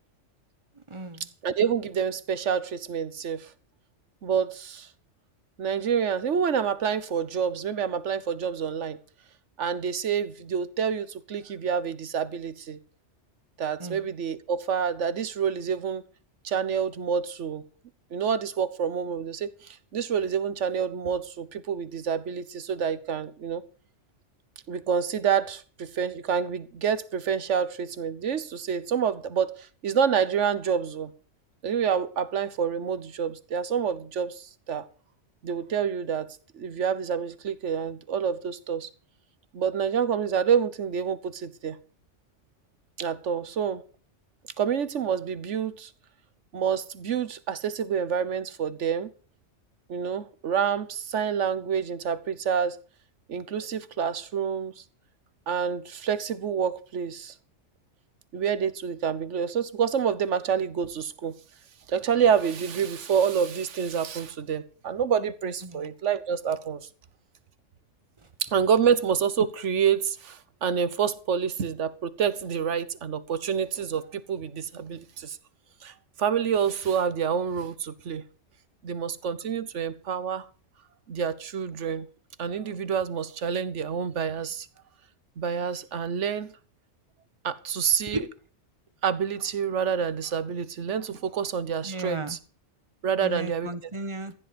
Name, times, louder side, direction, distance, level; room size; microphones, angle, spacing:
voice 1, 0.8-1.3 13.8-14.0 65.6-65.9 88.1-88.2 91.8-92.4 93.2-94.3, right 2 dB, 25° right, 1.1 m, -35 dB
voice 2, 1.4-3.5 4.2-4.9 5.6-9.0 9.6-12.8 13.6-16.0 16.4-17.6 18.1-23.7 24.7-29.5 29.8-31.1 31.6-34.9 35.4-36.3 36.5-38.9 39.5-41.8 43.0-43.8 44.6-45.9 46.5-49.1 49.9-52.8 53.3-54.8 55.5-57.3 58.3-61.3 61.9-66.8 68.4-75.4 75.8-78.2 78.8-80.4 81.1-82.1 82.4-84.7 85.4-86.5 87.4-88.2 89.0-92.4 93.0-93.7, right 7 dB, 80° right, 1.3 m, -27 dB
15.0 x 10.5 x 5.2 m
omnidirectional pair, 1.2 m